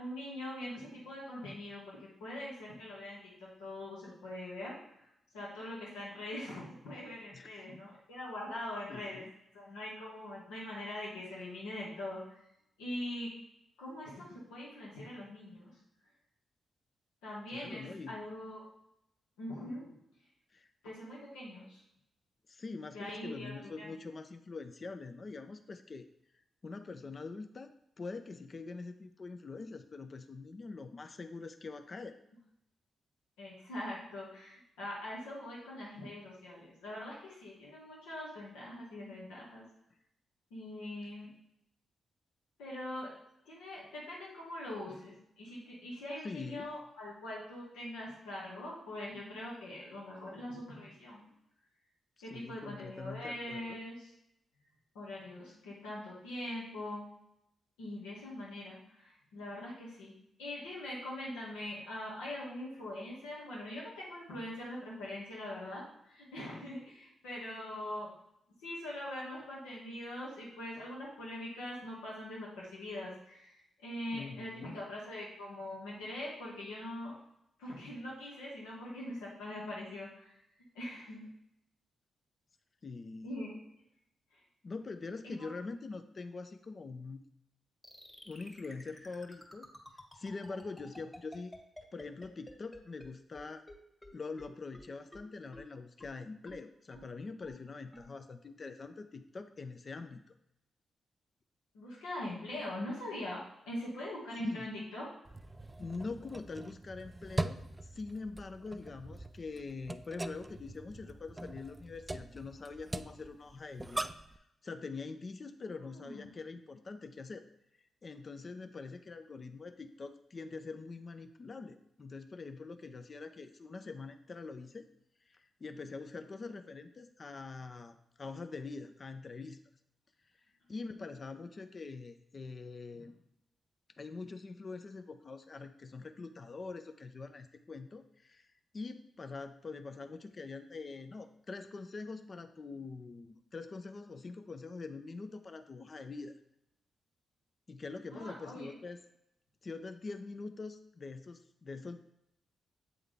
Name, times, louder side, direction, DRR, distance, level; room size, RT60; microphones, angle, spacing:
voice 1, 0.0-5.0 5.3-9.2 9.5-12.4 12.8-13.3 13.8-15.8 17.2-18.7 19.4-19.9 20.8-21.8 22.9-24.0 33.4-39.6 40.5-41.3 42.6-43.1 43.4-51.3 52.2-54.1 54.9-57.1 57.8-60.1 60.4-68.1 68.6-77.1 77.6-80.4 80.7-81.2 83.2-83.5 84.3-84.4 85.2-85.5 101.7-105.0 115.8-116.3 132.9-133.0 148.1-148.7, left 1 dB, 90° left, -5 dB, 1.7 m, -42 dB
voice 2, 7.3-7.7 8.9-9.3 17.5-18.2 20.5-20.7 22.5-26.1 26.6-32.2 46.2-46.7 52.3-53.8 74.1-74.8 80.9-81.0 82.8-83.3 84.6-87.2 88.2-89.7 90.1-91.5 91.9-93.6 94.1-100.3 104.4-104.7 105.8-117.5 117.8-124.9 125.3-129.6 130.7-133.1 134.0-146.3 147.7-149.0 149.6-152.0, left 4 dB, 50° left, 8 dB, 0.5 m, -44 dB
sound 1, 87.8-93.1 93.3-93.4 93.7-93.8 94.0-94.1 94.4-94.5 94.7-94.8 95.1-95.2 95.5-95.6 96.0-96.1 96.5-96.6 96.9-97.0 97.4-97.5 97.9-98.0, left 1 dB, 20° left, 2.1 m, -50 dB
sound 2, 105.2-114.4, right 2 dB, 25° right, 0.4 m, -42 dB
8.2 x 3.6 x 3.5 m, 0.80 s
supercardioid pair, 45°, 0 cm